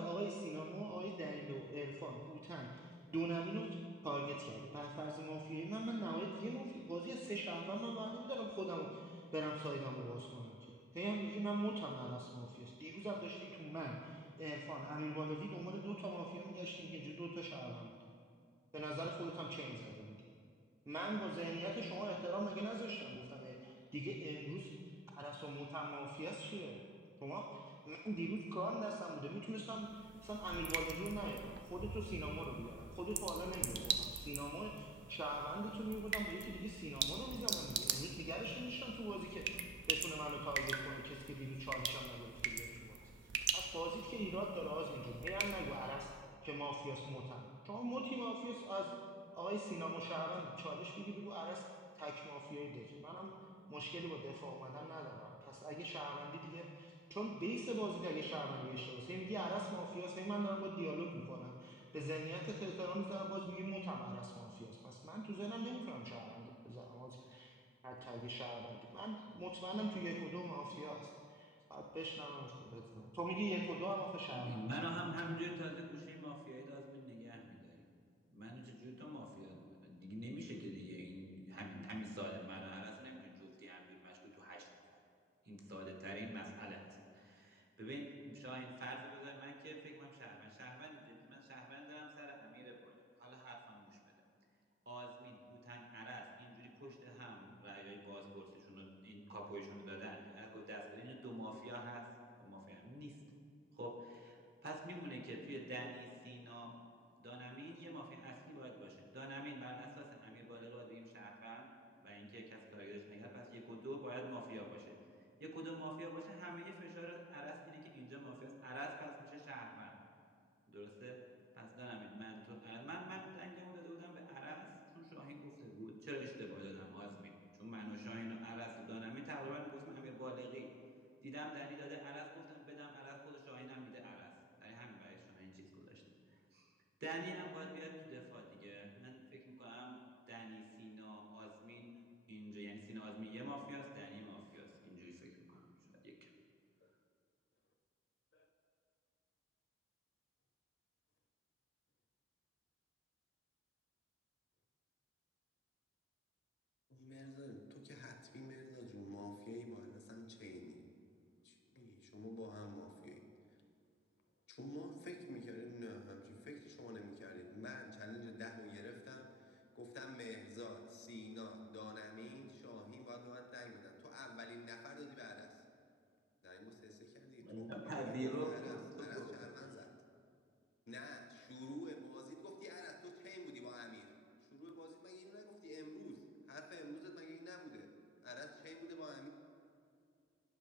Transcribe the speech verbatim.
آقای سینما آقای دلیل و عرفان هوتن دونمی رو تارگت کردی بر فرض مافیایی من من نهایت یه مافیا بازی از سه شهروند من باید نمیدارم خودم رو برم سایدم رو باز کنم که هی هم میگی من مطمئن از مافیاست. دیروز هم داشتی تو من عرفان امیر بالغی دنبال دو تا مافیا میگشتیم که اینجا دو تا شهروند به نظر خودت هم چین زده بودی. من با ذهنیت شما احترام مگه نذاشتم گفتم دیگه امروز پرستو متمافیاست چیه؟ شما من دیروز کارم دستم بوده میتونستم مثلا امیر بالغی رو نیارم خودتو سینما رو بیارم خودتو حالا نمیبردم سینما شهروندتو میبردم با یکی دیگه سینما رو میزدم دیگه امروز دیگرش نمیشتم تو بازی که بتونه منو تارگت کنه کسی که دیروز چالشم نگرفته دیگه تو بازی. از بازیت که ایراد داره آزمین جون هی هم نگو عرض که مافیاست متم شما متی مافیاست از آقای سینما شهروند چالش بگی بگو عرض تک مافیای دیگه منم مشکلی با دفاع اومدن ندارم. پس اگه شهروندی دیگه چون بیس بازی اگه شهروندی اشتباهه هی میگی عرض مافیاست هی من دارم با دیالوگ میکنم به ذهنیتت احترام میذارم باز میگی متم عرض مافیاست پس من تو ذهنم نمیتونم شهروندی بذارم از حتی اگه شهروندی من مطمئنم تو یک و دو مافیاست بعد بشنوم تو میگی یک و دو هم آخه شهروند منو هم همونجوری تازه گوشه مافیایی آزمین نگه میداری منو چجوری تو مافیا دیگه نمیشه که دیگه این همین همین ساده منو عرض نمیتونی جفتی همجوری مشکل تو هشت نفر این ساده ترین مسئله است. ببین شاید فرض بذار من که فکر کنم شهروند شهروند جدی من شهروند دارم سر امیر بالغی حالا حرفم گوش بده آزمین هوتن عرض اینجوری پشت هم رأیای بازپرسیشون رو این کاپویشون رو دادن از گفت دست بدین دو مافیا هست دو مافیا هم نیست. خب پس میمونه که توی دنی سینا دانمین یه مافیا اصلی باید باشه. دانمین بر اساس امیر بالغی باید بگیم شهروند و اینکه کسی تارگتش نکرد پس یک و دو باید مافیا باشه. یک و دو مافیا باشه همه یه فشار عرض اینه که اینجا مافیاست عرض پس میشه شهروند درسته. پس دانمین من تو من من دنگمو داده بودم به عرض چون شاهین گفته بود چرا اشتباه دادم آزمین چون من و شاهین و عرض و دانمین تقریبا میگفتیم امیر بالغی دیدم دنی داده عرض گفتم بدم عرض خود شاهینم میده عرض برای همین برای شاهین چیز گذاشتم. دنی هم باید بیاد تو دفاع دیگه من فکر میکنم دنی سینا آزمین اینجا یعنی سینا آزمین یه مافیاست دنی مافیاست اینجوری فکر میکنم شاید یک مرزا تو که حتمی مرزا جون مافیایی با اصلا چینی شما با هم مافیایی چون ما فکر میکردیم نه همچین فکر شما نمیکردید. من چالش ده رو گرفتم گفتم مهرزاد سینا دانمین شاهین باید به من دنگ بدن تو اولین نفر دادی به عرض دنگ رو سه سه کردی تو پذیرو عرض شهروند زد نه شروع بازیت گفتی عرض تو چین بودی با امیر شروع بازیت مگه اینو نگفتی امروز حرف امروزت مگه این نبوده عرض چین بوده با امیر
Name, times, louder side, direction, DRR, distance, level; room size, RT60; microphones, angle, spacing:
voice 1, 0.0-17.9 18.7-20.2 20.9-26.8 27.2-43.1 43.5-46.1 46.4-48.9 49.3-51.6 51.9-53.3 53.7-67.5 67.8-72.8 73.2-74.8, right 1 dB, 15° right, -1 dB, 0.4 m, -43 dB
sound 1, 29.7-46.2, right 6 dB, 90° right, 0.5 m, -44 dB
voice 2, 74.3-77.8 78.3-85.0 85.4-86.8 87.1-92.9 93.2-94.0 94.9-102.0 102.4-103.2 103.7-106.8 107.2-111.7 112.0-114.9 115.4-119.9 120.7-121.2 121.5-124.7 124.9-127.3 127.6-130.6 131.2-134.3 134.6-136.0 136.5-136.7 137.0-140.0 140.3-141.9 142.3-146.3 177.4-179.3, right 1 dB, 60° right, 0 dB, 1.0 m, -49 dB
voice 3, 156.9-160.8 161.4-163.2 164.5-175.6 176.4-179.9 180.9-184.1 184.4-187.9 188.2-189.3, left 1 dB, 65° left, 4 dB, 0.7 m, -51 dB
10.0 x 5.6 x 3.4 m, 2.2 s
head